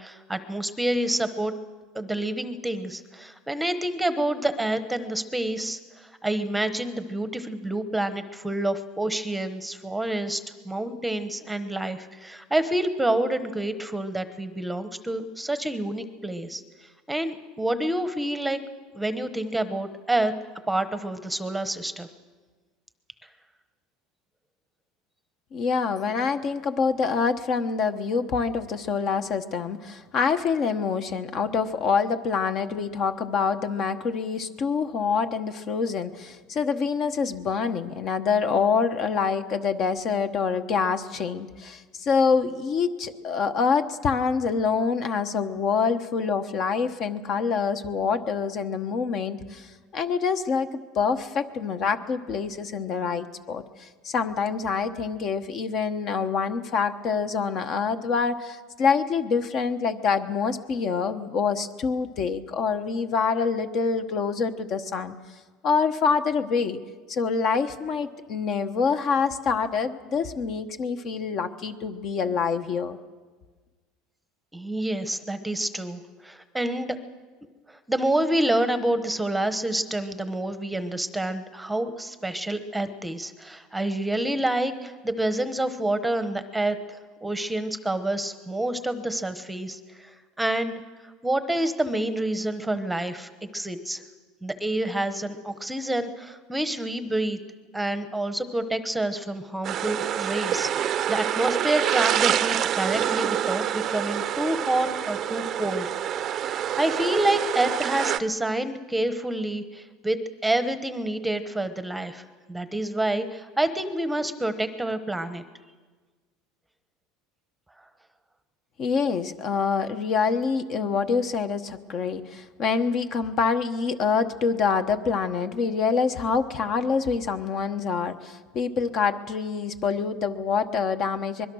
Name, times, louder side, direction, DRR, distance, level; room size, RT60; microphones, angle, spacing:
voice 1, 0.0-1.5 1.9-16.6 17.1-18.6 18.9-20.3 20.7-22.1 74.5-77.0 77.7-90.7 91.2-94.0 94.4-97.4 97.7-105.9 106.4-110.2 110.4-115.4, right 1 dB, 5° right, 10 dB, 1.1 m, -28 dB
voice 2, 25.5-50.7 50.9-65.2 65.6-66.8 67.1-73.0 118.8-131.5, left 5 dB, 40° left, 9 dB, 1.1 m, -26 dB
sound 1, 99.6-108.2, right 10 dB, 35° right, 0.7 m, -27 dB
24.0 x 21.5 x 6.3 m, 1.4 s
cardioid pair, 150°, 0 cm